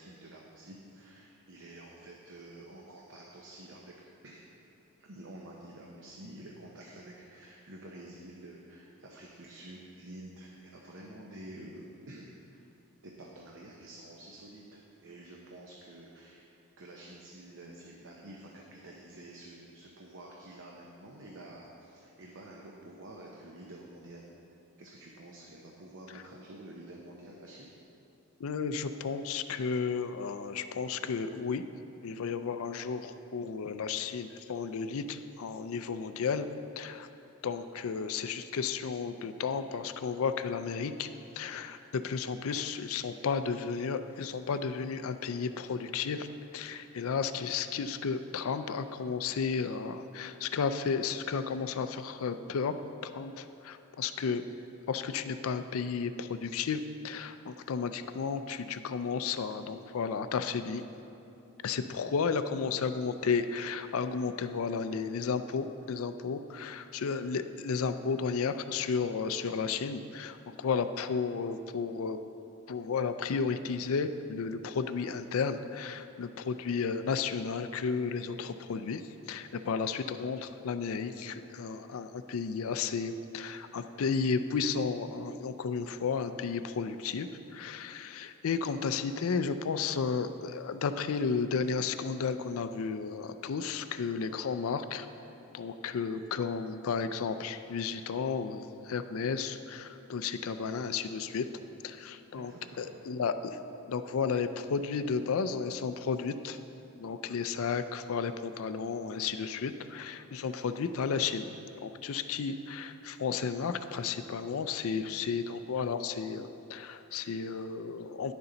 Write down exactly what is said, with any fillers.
de la Russie. Il est en fait euh, en contact aussi avec, on a dit la Russie, il est en contact avec le Brésil, l'Afrique du Sud, l'Inde. Il a vraiment des, euh, des partenariats qui sont aussi solides. Et je pense que, que la Chine, s'il arrive à capitaliser ce, ce pouvoir qu'il a maintenant, il, a, il va un peu pouvoir être le leader mondial. Qu'est-ce que tu penses? Il va pouvoir être un jour le leader mondial de la Chine? Euh, je pense que, euh, je pense que oui, il va y avoir un jour où euh, la Chine prend le lead au niveau mondial. Donc euh, c'est juste question de temps parce qu'on voit que l'Amérique, de plus en plus, ils sont pas devenus, ils sont pas devenus un pays productif. Et là, ce, qui, ce, qui, ce que Trump a commencé, euh, ce qu'a fait, ce qu'a commencé à faire euh, peur, Trump, parce que lorsque tu n'es pas un pays productif, donc automatiquement tu, tu commences à, donc voilà, à t'affaiblir. Et c'est pourquoi il a commencé à augmenter, à augmenter voilà, les, les impôts, les impôts, sur les, les impôts douanières sur, sur la Chine. Donc voilà, pour, pour, pour voilà, prioriser le, le produit interne, le produit national que les autres produits. Et par la suite, on montre l'Amérique, un, un pays assez, un pays puissant, encore une fois, un pays productif. Et comme tu as cité, je pense, euh, d'après le dernier scandale qu'on a vu euh, tous, que les grandes marques, donc euh, comme par exemple Louis Vuitton, Hermès, Dolce et Gabbana, ainsi de suite. Donc, euh, la- donc voilà, les produits de base, ils sont produits, donc les sacs, voilà, les pantalons, ainsi de suite, ils sont produits à la Chine. Donc tout ce qui font ces marques principalement, c'est c'est- donc voilà, c'est euh, c'est euh, en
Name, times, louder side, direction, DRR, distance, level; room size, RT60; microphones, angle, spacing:
voice 1, 0.0-3.9 4.2-4.5 5.0-12.6 13.0-16.4 16.8-24.3 24.8-27.7 62.9-63.0 102.3-103.0, right 1 dB, 60° right, -1 dB, 0.8 m, -49 dB
voice 2, 28.4-31.6 32.0-36.5 36.8-37.1 37.4-41.1 41.4-46.3 46.5-52.8 53.0-54.4 54.9-60.8 61.6-72.2 72.7-95.1 95.5-101.5 101.8-103.6 103.9-106.6 107.0-111.5 111.8-118.3, left 5 dB, 65° left, 11 dB, 0.4 m, -33 dB
10.5 x 6.9 x 3.9 m, 2.8 s
head